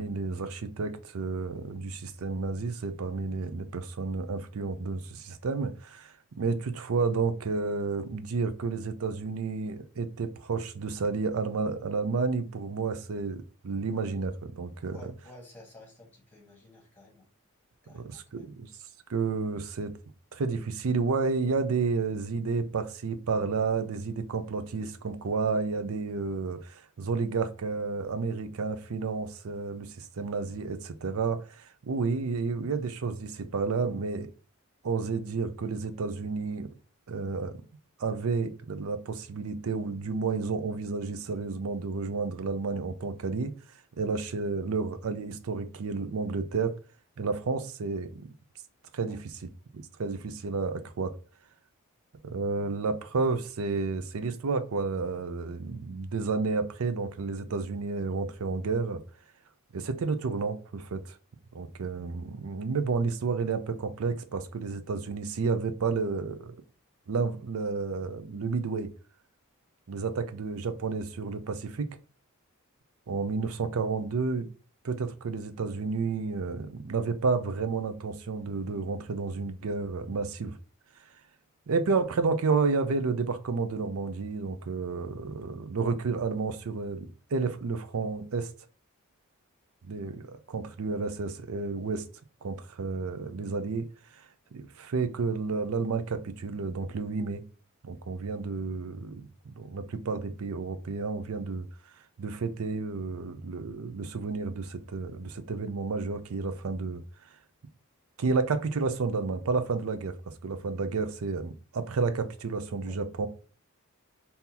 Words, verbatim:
les architectes euh, du système nazi, c'est parmi les, les personnes influentes de ce système. Mais toutefois, donc, euh, dire que les États-Unis étaient proches de s'allier à l'Allema- à l'Allemagne, pour moi, c'est l'imaginaire. Donc, euh, Ouais, ouais, ça, ça reste un petit peu imaginaire, carrément. Carrément, parce que, carrément. parce que c'est très difficile. Ouais, il y a des euh, idées par-ci, par-là, des idées complotistes, comme quoi il y a des euh, oligarques euh, américains financent euh, le système nazi, et cetera. Oui, il y a des choses d'ici par-là, mais oser dire que les États-Unis euh, avaient la la possibilité, ou du moins ils ont envisagé sérieusement de rejoindre l'Allemagne en tant qu'allié et lâcher leur allié historique qui est l'Angleterre. Et la France, c'est c'est très difficile. C'est très difficile à, à croire. Euh, la preuve, c'est, c'est l'histoire, quoi. Euh, Des années après, donc, les États-Unis est rentré en guerre. Et c'était le tournant, en fait. Donc, euh, mais bon, l'histoire, elle est un peu complexe parce que les États-Unis, s'il n'y avait pas le, la- le, le Midway, les attaques de japonais sur le Pacifique, en mille neuf cent quarante-deux, peut-être que les États-Unis euh, n'avaient pas vraiment l'intention de, de rentrer dans une guerre massive. Et puis après, donc, il y a- il y avait le débarquement de Normandie, donc euh, le recul allemand sur euh, et le, le front Est des- contre l'U R S S et l'Ouest contre euh, les Alliés, fait que la- l'Allemagne capitule donc le huit mai. Donc on vient de, dans la plupart des pays européens, on vient de, de fêter euh, le, le souvenir de cette, euh, de cet événement majeur qui est la fin de, qui est la capitulation de l'Allemagne, pas la fin de la guerre, parce que la fin de la guerre, c'est euh, après la capitulation du Japon.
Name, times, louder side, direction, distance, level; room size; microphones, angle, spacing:
voice 1, 0.0-15.0 17.9-18.7 19.1-19.9 20.3-34.3 34.8-36.7 37.1-37.6 38.0-43.5 44.0-46.8 47.2-48.3 48.9-49.2 49.7-51.1 52.2-59.0 59.7-61.2 61.5-66.6 67.1-68.9 69.9-71.9 73.1-74.5 74.8-80.6 81.7-88.5 89.9-92.1 92.4-93.9 94.1-94.2 94.5-97.4 97.8-101.7 102.2-107.0 108.2-110.1 110.4-113.3, right 4 dB, 75° right, 0.5 m, -31 dB
voice 2, 14.9-17.3 17.8-18.6 49.1-49.2 112.8-113.0, left 1 dB, 10° left, 1.3 m, -52 dB
3.8 x 2.7 x 2.8 m
head